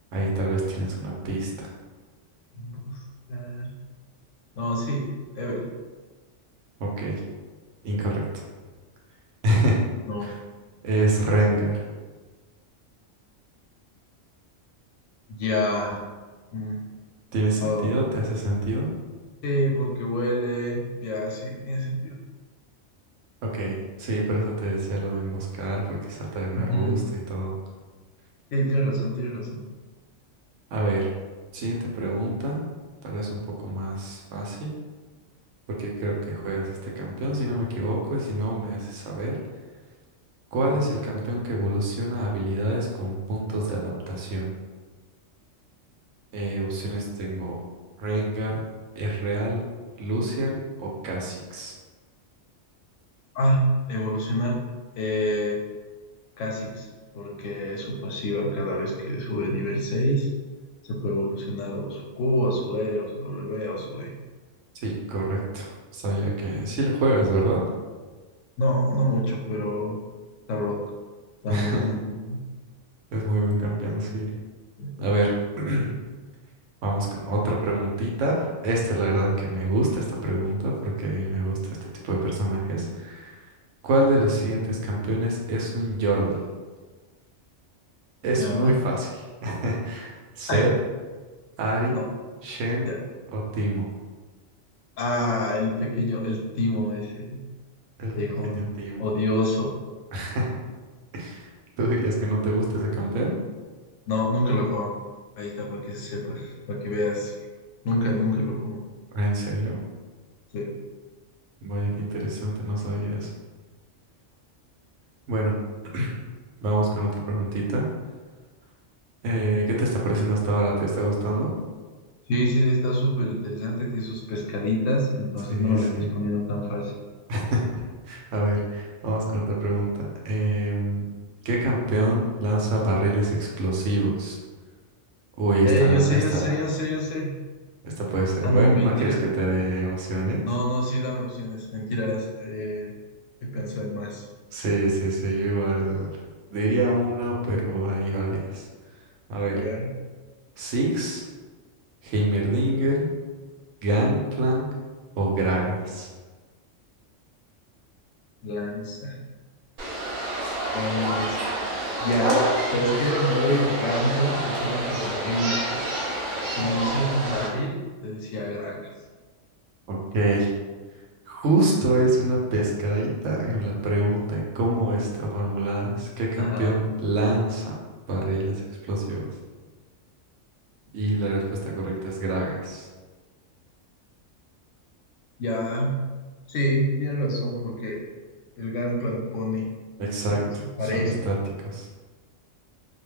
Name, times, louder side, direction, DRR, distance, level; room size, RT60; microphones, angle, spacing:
voice 1, 0.1-1.7 6.8-7.2 7.8-8.4 9.4-9.8 10.2-10.3 10.8-11.8 17.3-18.9 23.4-27.5 30.7-31.1 31.5-32.6 33.0-34.7 35.8-39.4 40.5-44.5 46.3-47.6 48.0-48.5 49.0-49.6 50.0-51.7 64.8-67.6 71.5-71.9 73.1-74.3 75.0-75.9 76.8-83.4 83.8-86.4 88.2-89.1 89.4-90.7 91.6-92.0 92.4-92.9 93.3-93.9 98.0-98.2 98.5-99.0 100.1-100.5 101.1-101.5 101.8-103.4 109.1-109.8 111.6-113.3 115.3-115.5 115.9-116.1 116.6-117.9 119.2-121.5 125.5-126.1 127.3-131.1 131.4-134.4 135.4-136.6 137.8-140.4 144.5-146.1 146.5-148.7 149.3-149.6 150.6-151.2 152.0-153.1 153.8-154.7 155.1-156.1 169.9-170.5 171.3-177.8 178.1-179.3 180.9-182.9 190.0-191.4 191.6-191.9, right 1 dB, 80° right, -2 dB, 1.0 m, -26 dB
voice 2, 2.5-3.0 3.3-3.7 4.6-5.1 5.3-5.7 10.1-10.3 15.3-16.0 16.5-16.8 17.6-17.9 19.4-22.2 26.6-27.0 28.5-29.6 40.6-40.8 53.3-54.6 55.0-55.6 56.4-56.9 57.1-60.3 60.8-64.1 68.6-70.0 70.5-70.8 71.4-72.4 74.8-74.9 88.4-88.7 90.5-90.6 91.9-92.1 92.9-93.0 95.0-97.4 98.2-98.7 99.0-99.7 104.1-104.9 105.4-107.3 107.8-108.8 110.5-110.7 122.3-126.9 135.6-137.3 138.4-139.2 140.4-142.9 143.4-144.2 149.5-149.9 158.4-159.2 160.7-161.5 162.0-162.4 162.6-165.5 166.5-167.8 168.0-168.8 176.4-176.8 185.4-185.9 186.5-188.0 188.6-189.7 190.3-190.5 190.8-191.1, equal, 85° left, -1 dB, 1.0 m, -26 dB
sound 1, 159.8-167.5, right 1 dB, 50° right, 0.7 m, -28 dB
2.4 x 2.1 x 3.2 m, 1.3 s
omnidirectional pair, 1.3 m